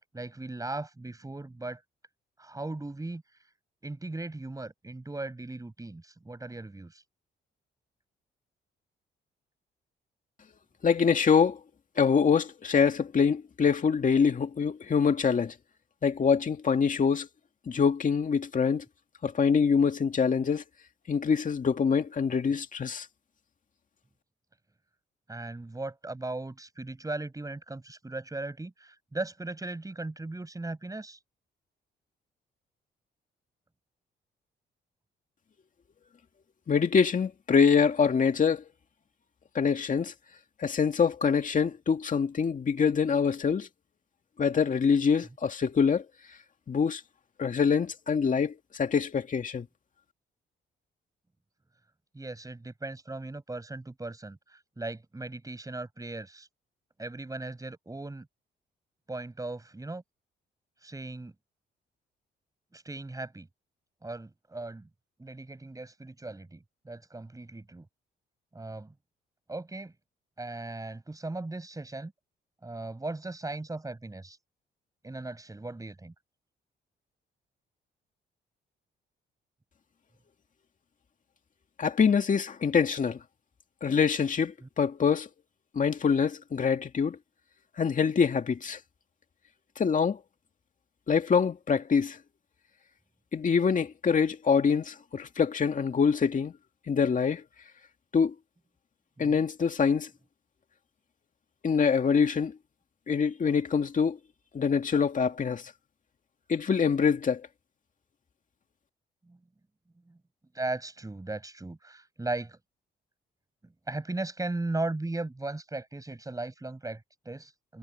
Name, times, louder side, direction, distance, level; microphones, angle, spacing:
voice 1, 0.1-1.8 2.4-3.2 3.8-7.0 25.3-31.2 52.1-56.5 57.0-58.3 59.1-60.0 60.8-61.3 62.7-63.5 64.0-64.9 65.2-67.9 68.5-68.9 69.5-69.9 70.4-72.1 72.6-74.4 75.0-76.1 84.6-84.7 99.2-99.4 109.3-109.4 110.1-110.2 110.5-112.6 113.6-117.8, right 2 dB, 20° right, 7.5 m, -37 dB
voice 2, 10.8-11.6 12.0-15.5 16.0-17.3 17.7-18.8 19.2-20.6 21.1-23.1 36.7-38.6 39.5-40.1 40.6-43.7 44.4-46.4 46.7-47.0 47.4-49.7 81.8-83.2 83.8-85.3 85.7-87.2 87.8-88.8 89.8-90.2 91.1-92.2 93.3-96.5 96.9-97.4 98.1-98.3 99.2-100.1 101.6-102.6 103.1-104.2 104.5-105.7 106.5-107.5, left 6 dB, 45° left, 2.2 m, -25 dB
cardioid pair, 80°, 19 cm